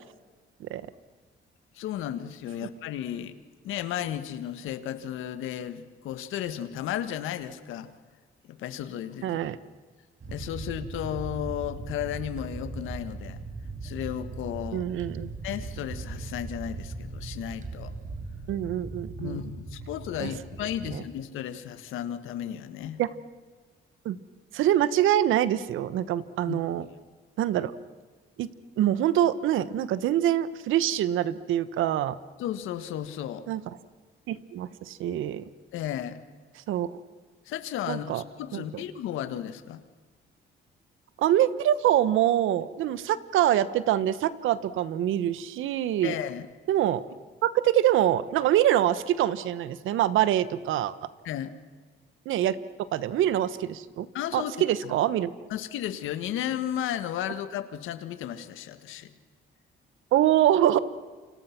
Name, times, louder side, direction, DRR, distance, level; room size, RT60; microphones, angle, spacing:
voice 1, 1.8-3.3 3.6-7.9 8.5-9.4 10.3-13.4 13.8-14.9 15.4-17.9 19.2-23.0 26.5-26.6 32.4-33.5 35.7-36.2 37.5-39.8 46.0-46.5 51.2-51.5 54.1-54.5 54.8-54.9 55.5-59.1, left 10 dB, 90° left, 11 dB, 1.8 m, -34 dB
voice 2, 9.2-9.6 14.7-15.3 18.5-19.4 20.2-20.3 20.9-21.0 23.0-23.1 24.0-24.2 24.5-26.8 27.4-27.7 28.4-28.5 28.8-32.1 33.5-33.6 34.3-35.4 36.7-36.9 37.9-38.2 38.5-38.8 41.2-46.1 46.7-47.0 47.4-50.9 52.2-52.6 52.9-54.1 54.3-55.3 60.1-60.8, right 12 dB, 85° right, 15 dB, 1.2 m, -25 dB
sound 1, 10.2-21.0, right 3 dB, 40° right, 3.1 m, -39 dB
29.0 x 26.5 x 6.1 m, 1.5 s
cardioid pair, 90°, 20 cm